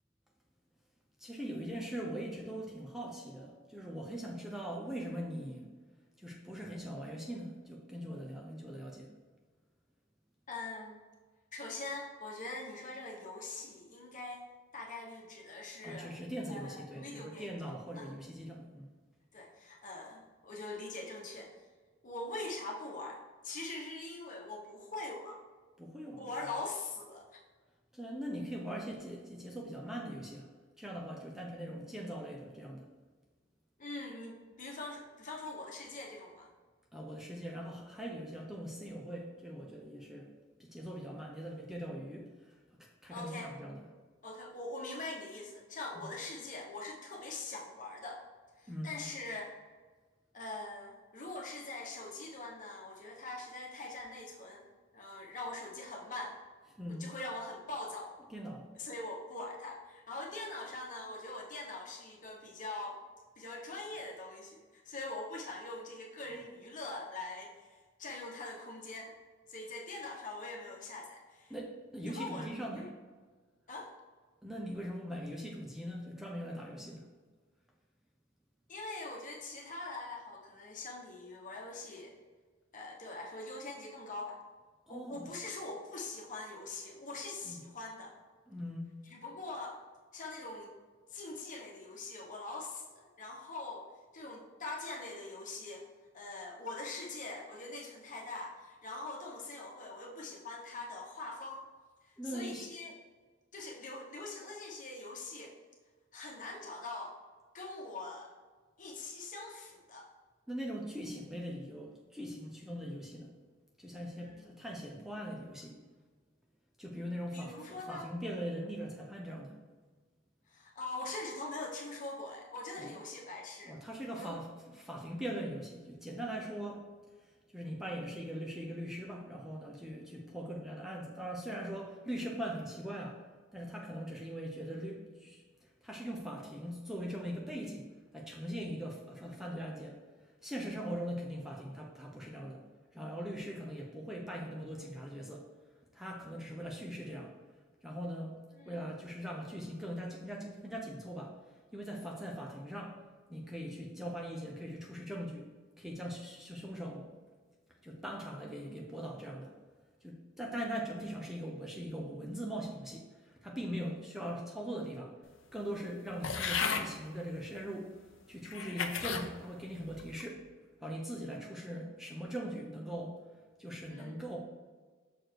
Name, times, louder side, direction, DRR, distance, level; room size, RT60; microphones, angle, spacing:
voice 1, 1.2-5.7 6.2-9.1 15.8-18.9 25.8-26.3 27.9-30.5 30.8-32.9 36.9-40.3 40.6-43.8 46.0-46.1 48.7-49.0 56.8-57.1 58.3-58.7 66.3-66.4 71.5-72.9 74.4-77.0 84.9-85.4 87.4-87.6 88.5-89.0 102.2-102.7 110.5-113.3 113.8-115.8 116.8-119.6 122.8-122.9 123.6-126.9 127.5-133.2 133.5-135.4 135.8-140.0 140.4-142.6 142.9-145.5 145.9-147.3 147.8-148.4 148.6-151.4 151.7-153.0 153.3-155.4 155.8-157.1 157.8-159.5 160.0-165.2 165.5-167.9 168.3-170.4 170.8-173.2 173.6-174.4, equal, ahead, -2 dB, 0.7 m, -41 dB
voice 2, 10.5-11.0 11.5-14.4 14.7-16.1 16.5-17.5 18.0-18.1 19.3-21.5 22.0-23.2 23.4-25.4 26.2-27.4 33.8-36.5 43.1-43.5 44.2-48.2 48.6-49.5 50.3-54.7 54.9-56.4 56.9-58.1 58.8-63.0 63.4-69.1 69.5-71.5 72.0-72.9 73.7-73.9 78.7-82.1 82.7-84.4 84.9-88.1 89.1-89.8 90.1-90.7 91.1-93.9 94.1-95.9 96.1-101.6 102.0-102.9 103.5-105.5 106.1-107.1 107.5-108.3 108.8-110.1 114.2-114.6 117.3-118.1 120.5-123.7 124.1-124.4 148.6-148.9 173.9-174.2, left 2 dB, 40° left, -1 dB, 1.3 m, -43 dB
sound 1, 166.2-166.9 167.7-167.8 168.4-169.3 169.8-170.2, left 6 dB, 70° left, 0.7 m, -34 dB
6.3 x 4.4 x 4.7 m, 1.4 s
head